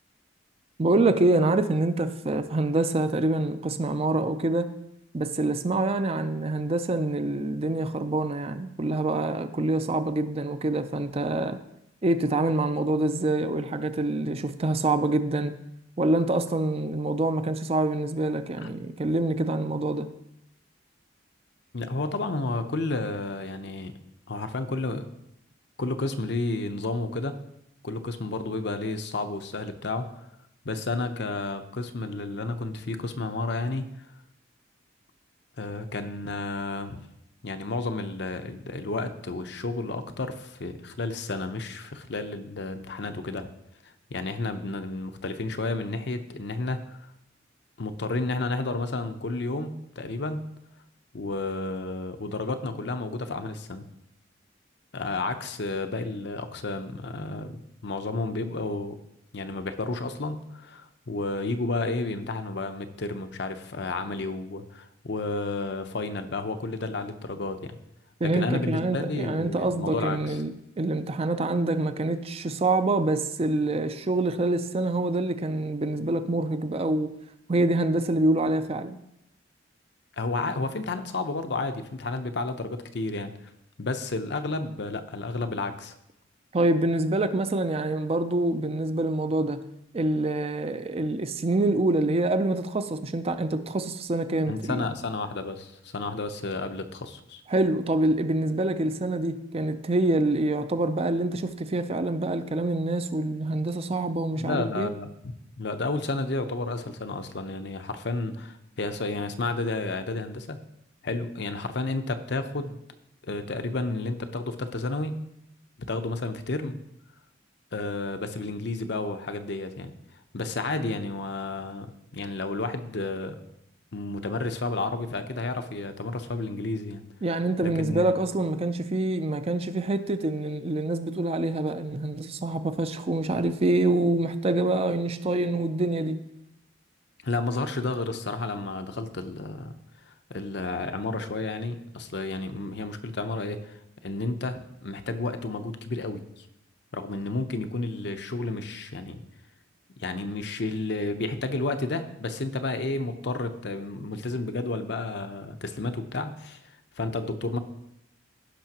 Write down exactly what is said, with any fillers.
بقول لك ايه، انا عارف ان انت في في هندسة تقريبا قسم عمارة او كده. بس اللي اسمعه يعني عن هندسة ان الدنيا خربانة، يعني كلها بقى كلية صعبة جدا وكده. فانت ايه بتتعامل مع الموضوع ده ازاي؟ او ايه الحاجات اللي شفتها صعبة جدا؟ ولا انت اصلا الموضوع ما كانش صعب بالنسبة لك؟ يعني كلمني كده عن الموضوع ده. لا، هو طبعا هو كل يعني هو حرفيا كل كل قسم ليه نظامه وكده. كل قسم برضه بيبقى ليه الصعب والسهل بتاعه. بس انا كقسم اللي انا كنت فيه قسم عمارة يعني آه، كان آه، يعني معظم ال- ال- الوقت والشغل اكتر في خلال السنة مش في خلال الامتحانات وكده. يعني احنا بن- مختلفين شوية من ناحية ان احنا مضطرين ان احنا نحضر مثلا كل يوم تقريبا و... ودرجاتنا كلها موجودة في أعمال السنة. آه، عكس باقي الأقسام، آه، معظمهم بيبقوا يعني ما بيحضروش أصلا، ويجوا بقى إيه بيمتحنوا بقى ميد ترم مش عارف آه، عملي و... وفاينل بقى هو كل ده اللي عليه الدرجات يعني. لكن أنا فهمتك. يعني بالنسبة انت لي يعني انت الموضوع قصدك ان العكس. ال- الامتحانات عندك ما كانتش صعبة، بس ال- الشغل خلال السنة هو ده اللي كان بالنسبة لك مرهق بقى، و- وهي دي هندسة اللي بيقولوا عليها فعلا. هو ع... هو في امتحانات صعبة برضه عادي، في امتحانات بيبقى عليها درجات كتير يعني. بس الأغلب لأ، الأغلب العكس. طيب بالنسبة لك مثلا، يعني برضو بالنسبة للموضوع ده، ال- ال- السنين الأولى اللي هي قبل ما تتخصص، مش انت انت بتتخصص في سنة كام في سنة ال... سنة واحدة بس، سنة واحدة بس قبل التخصص. حلو. طب ال- بالنسبة لك السنة دي كانت هي اللي يعتبر بقى اللي انت شفت فيها فعلا بقى الكلام الناس والهندسة صعبة ومش لا عارف لا ايه؟ لا لا، ده أول سنة دي يعتبر أسهل سنة أصلا يعني حرفيا. هي س- يعني اسمها إعدادي إعدادي هندسة. حلو، يعني حرفيا أنت بتاخد آه، تقريبا اللي أنت بتاخده في تالتة ثانوي بتاخده مثلا في ترم، آه، بس بالإنجليزي بقى والحاجات ديت يعني. بس عادي يعني و يعني لو الواحد آه، متمرس فيها بالعربي فأكيد هيعرف يتمرس فيها بالإنجليزي يعني. يعني انت بالنسبة لك لكن اصلا ما كانش فيه ما كانش فيه حتة ان اللي الناس بتقول عليها بقى ان هندسة صعبة فشخ ومش عارف ايه ومحتاجة بقى اينشتاين والدنيا دي؟ لا، ما ظهرش ده غير الصراحة لما دخلت ال- العمارة شوية يعني. أصل يعني هي مشكلة العمارة إيه؟ إن أنت محتاج وقت ومجهود كبير قوي، رغم إن ممكن يكون الشغل مش يعني يعني مش اللي بيحتاج الوقت ده، بس أنت بقى إيه مضطر ت- ملتزم بجدول بقى تسليمات وبتاع. فأنت الدكتور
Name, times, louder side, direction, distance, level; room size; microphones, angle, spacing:
voice 1, 0.8-4.7 5.1-11.6 12.0-15.5 16.0-20.1 68.2-77.1 77.5-79.0 86.5-89.6 89.9-94.9 97.5-104.9 127.2-136.3, right 2 dB, 30° right, 0.5 m, -26 dB
voice 2, 21.7-23.9 24.3-25.1 25.8-27.3 27.8-30.3 30.6-33.8 35.6-37.0 37.4-43.5 44.1-47.0 47.8-50.4 51.1-53.9 54.9-59.0 59.3-67.8 68.2-70.4 80.2-83.3 83.8-85.9 94.5-97.4 104.4-110.6 111.0-112.8 113.2-115.2 115.9-116.8 117.7-119.9 120.3-123.3 123.9-127.0 127.8-128.1 137.2-139.7 140.3-146.2 146.9-149.2 150.0-156.6 157.0-157.6, left 3 dB, 60° left, 0.7 m, -31 dB
16.5 x 5.6 x 2.9 m
head